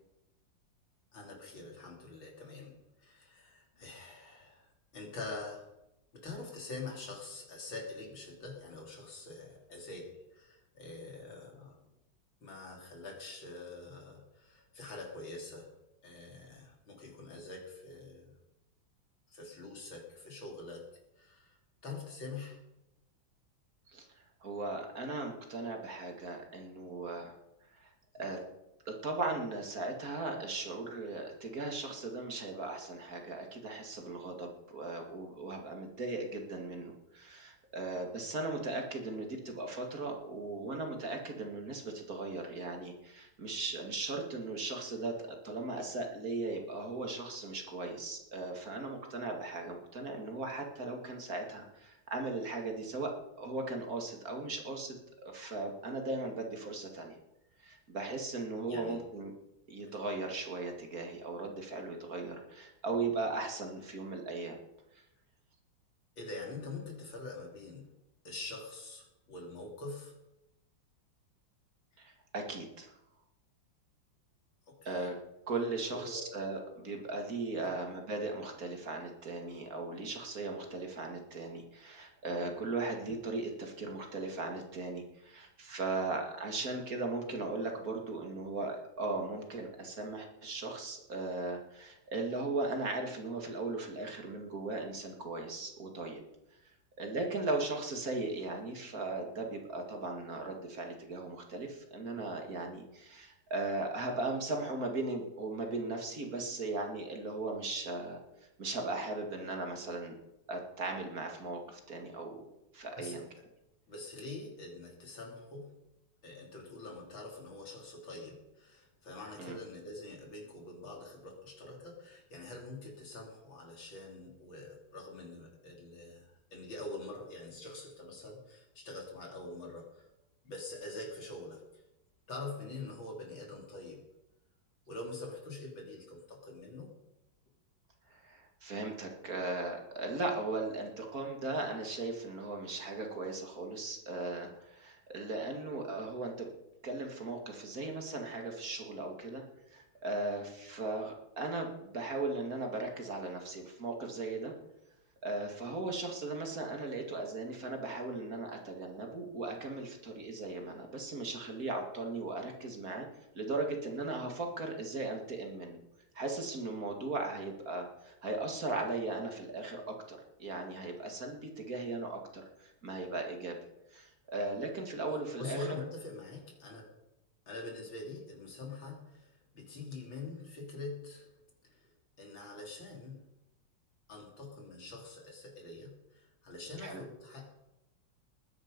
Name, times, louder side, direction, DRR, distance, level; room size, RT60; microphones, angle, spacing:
voice 1, 1.1-5.7 6.1-11.8 12.4-15.7 16.0-18.3 19.3-20.9 21.2-21.6 21.8-22.6 28.2-28.4 58.7-59.0 66.2-67.9 68.2-70.1 74.7-75.1 75.9-76.2 77.6-77.8 113.0-113.2 113.9-115.7 116.2-130.1 130.4-131.8 132.3-134.0 134.9-136.9 175.1-176.9 177.5-181.3 181.6-181.9 182.2-183.2 184.1-187.5, left 3 dB, 75° left, 1 dB, 3.9 m, -45 dB
voice 2, 24.4-27.4 27.7-27.9 28.2-28.4 28.9-53.1 53.4-57.1 57.6-59.3 59.7-64.6 65.0-65.1 72.0-72.9 74.8-75.2 75.5-96.2 97.0-108.2 108.6-110.2 110.5-112.4 112.7-113.2 119.4-119.6 138.1-146.5 146.8-149.4 149.7-154.5 155.2-163.1 163.3-165.8 166.1-173.6 173.9-175.7 186.8-187.0, right 3 dB, 45° right, 3 dB, 2.5 m, -38 dB
20.5 x 9.7 x 5.3 m, 0.91 s
omnidirectional pair, 2.2 m